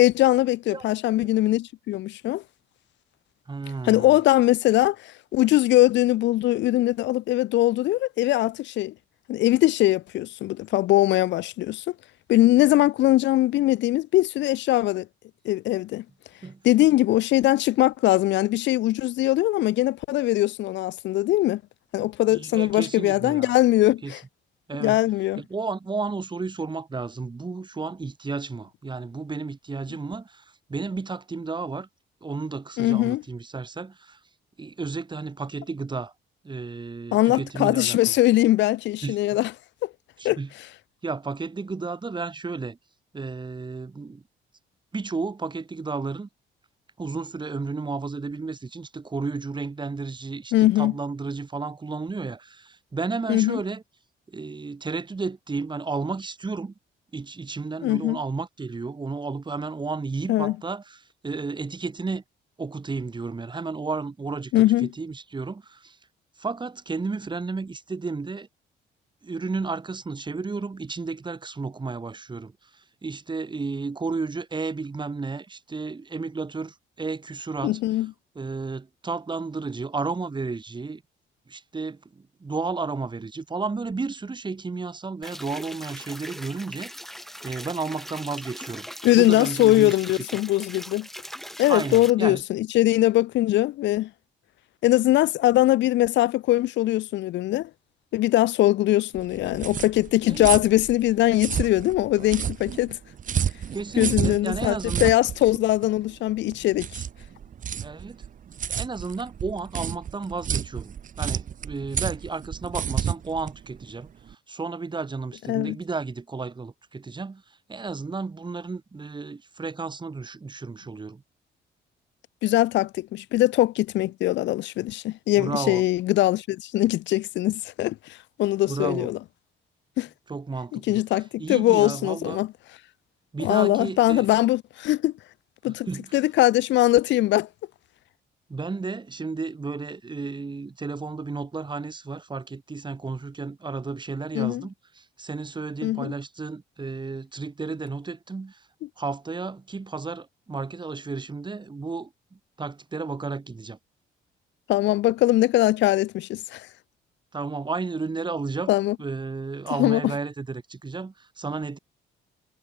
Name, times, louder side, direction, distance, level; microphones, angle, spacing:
voice 1, 0.0-2.4 3.8-8.9 9.3-11.9 12.3-15.1 15.5-16.0 16.6-21.6 21.9-24.2 24.8-25.4 32.8-33.2 37.1-39.5 39.8-39.9 40.2-40.4 50.5-50.9 53.3-53.6 57.8-58.2 60.3-60.5 64.5-64.9 77.6-78.1 89.0-91.1 91.6-94.1 94.8-97.7 98.1-103.0 104.0-107.0 115.5-115.8 122.4-128.0 128.4-129.2 130.0-130.1 130.7-132.5 133.4-135.1 135.6-135.9 136.1-137.5 144.3-144.6 145.8-146.1 154.7-156.7 158.7-159.0 159.8-160.1, left 15 dB, 65° left, 0.4 m, -21 dB
voice 2, 3.5-4.2 16.4-16.6 22.3-23.5 24.0-24.2 24.7-25.0 25.4-31.9 32.2-34.2 34.6-36.1 36.4-38.0 39.0-39.4 40.2-40.5 41.0-42.8 43.1-44.2 44.9-46.3 47.0-53.8 54.3-56.7 57.1-62.2 62.6-66.0 66.4-68.5 69.2-77.8 78.3-81.0 81.5-86.9 87.4-88.9 89.1-90.3 91.7-92.4 100.3-100.6 103.7-105.2 107.8-108.2 108.7-121.2 125.4-125.8 128.7-129.1 130.3-131.0 131.4-132.4 133.3-134.3 135.7-136.2 138.5-148.6 149.0-153.8 157.3-158.7 159.0-161.8, right 4 dB, 25° right, 1.3 m, -32 dB
sound 1, 85.2-92.1, equal, ahead, 1.4 m, -40 dB
sound 2, 99.1-114.3, right 8 dB, 40° right, 0.6 m, -31 dB
cardioid pair, 90°, 20 cm